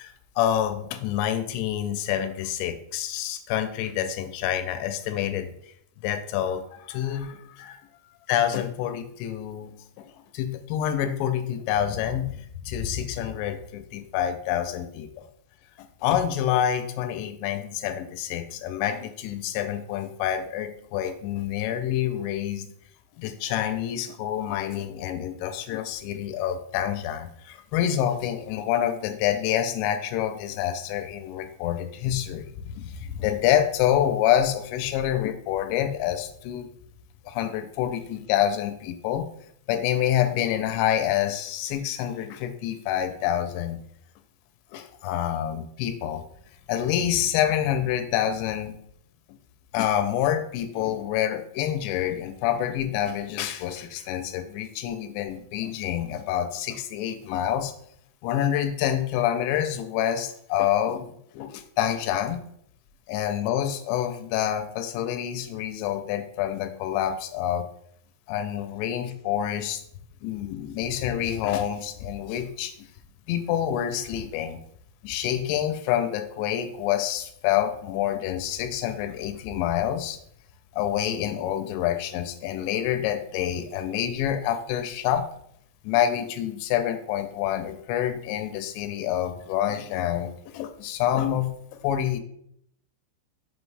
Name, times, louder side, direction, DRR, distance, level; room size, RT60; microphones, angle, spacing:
voice 1, 0.4-5.5 6.0-7.8 8.3-10.1 10.3-15.2 15.8-22.7 23.2-36.7 37.3-39.3 39.7-43.8 44.7-46.2 46.7-48.7 49.7-57.7 58.2-62.4 63.1-67.7 68.3-69.8 70.2-72.7 73.3-74.6 75.0-80.2 80.7-85.3 85.8-91.5 91.8-92.2, left 10 dB, 85° left, 9 dB, 2.7 m, -27 dB
6.1 x 5.5 x 3.2 m, 0.71 s
omnidirectional pair, 5.2 m